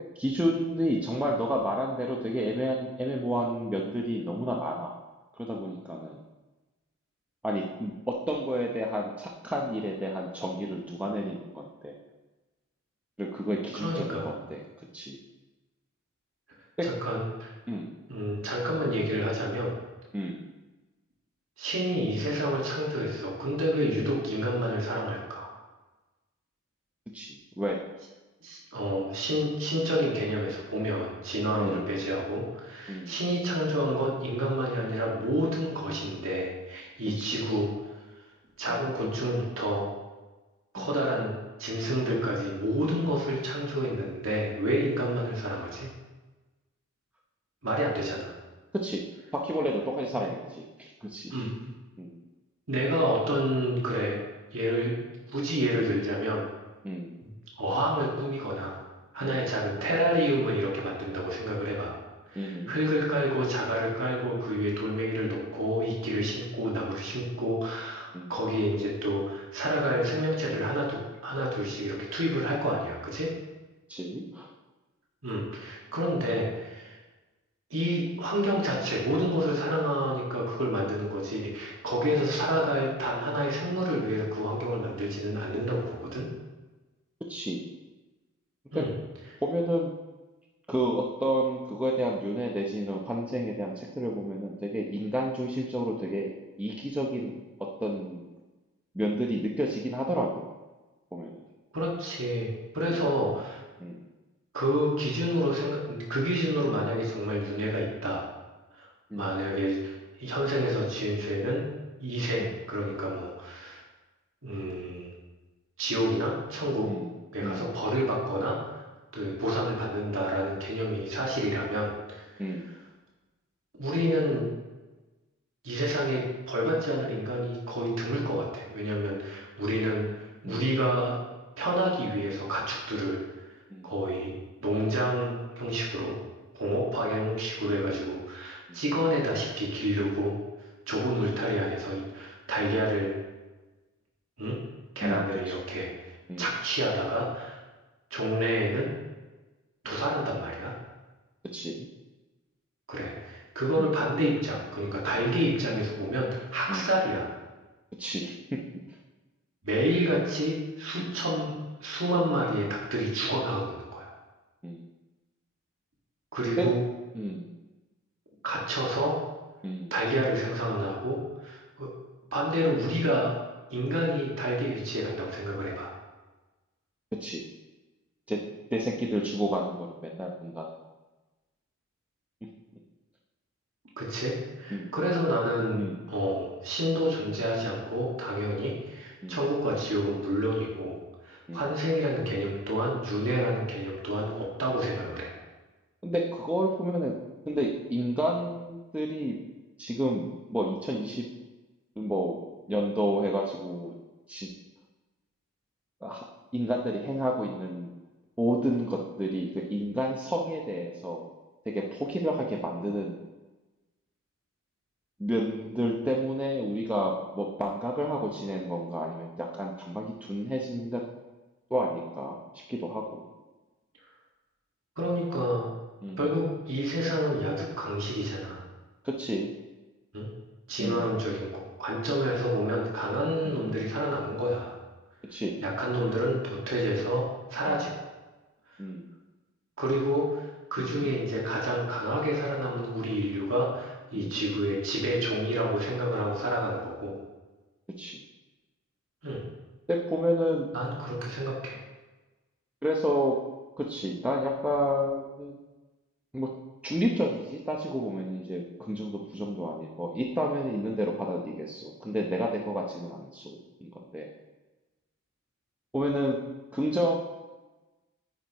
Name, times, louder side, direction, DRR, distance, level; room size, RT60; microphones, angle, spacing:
voice 1, 0.2-5.0 5.4-6.2 7.4-11.9 13.2-15.2 16.8-16.9 17.7-17.9 20.1-20.5 27.1-27.8 31.5-31.9 32.9-33.2 37.2-37.5 38.7-38.8 40.8-40.9 48.8-49.0 49.3-51.5 52.0-52.2 56.8-57.1 59.2-59.4 62.4-62.8 68.1-68.3 73.9-74.5 87.3-87.6 88.7-88.8 89.4-89.9 90.7-96.3 96.6-97.3 97.8-98.3 98.9-100.5 101.1-101.4 102.9-103.0 103.8-104.0 109.1-109.3 112.4-112.5 116.9-117.1 117.4-117.7 122.4-122.7 130.4-130.6 133.7-133.9 138.7-138.8 145.0-145.6 146.3-146.5 151.5-151.9 153.8-153.9 156.7-156.9 158.0-158.3 161.0-161.1 164.6-164.8 166.6-166.7 167.1-167.5 169.6-169.9 177.2-177.4 178.3-178.4 178.7-180.7 184.7-184.9 185.7-186.0 189.2-189.4 191.5-191.6 196.0-197.1 197.5-199.4 199.8-201.2 202.0-202.4 202.7-203.9 204.3-204.5 206.0-206.2 206.5-207.9 208.4-211.3 211.7-213.2 215.2-221.0 221.7-223.2 226.0-226.2 229.0-229.5 230.8-231.1 233.4-233.6 235.3-235.6 237.7-237.8 238.8-239.1 240.9-241.1 244.1-244.4 248.0-248.2 249.9-250.7 252.8-253.3 253.8-255.6 256.3-256.5 256.8-264.3 265.9-266.4 266.7-267.1, equal, 5° right, -2 dB, 0.8 m, -31 dB
voice 2, 13.7-14.3 16.8-17.5 18.1-19.7 21.6-25.5 28.4-37.7 38.6-39.9 40.7-45.9 47.6-48.3 50.1-50.3 51.3-51.5 52.7-54.2 54.5-56.4 57.6-58.8 59.1-62.0 62.3-73.3 75.2-77.0 77.7-86.3 88.7-88.9 101.7-102.5 102.7-103.6 104.5-108.2 108.7-108.9 109.1-111.7 112.0-113.8 114.4-115.1 115.8-116.9 117.3-118.8 119.1-122.3 123.8-124.5 125.6-131.2 131.6-133.2 133.8-134.3 134.6-136.1 136.5-140.3 140.9-143.1 144.4-144.6 145.0-145.9 146.4-147.6 148.1-148.9 149.8-150.7 152.9-157.3 159.6-161.5 161.8-164.1 166.3-166.8 168.4-169.2 169.9-171.9 172.3-173.4 173.7-175.9 184.0-191.0 191.2-195.3 225.0-225.7 226.2-228.6 230.1-230.3 230.7-231.5 231.8-234.8 235.6-238.1 239.8-247.1 249.2-249.4 250.7-251.8, equal, 75° right, -3 dB, 2.0 m, -29 dB
9.7 x 9.3 x 3.1 m, 1.1 s
head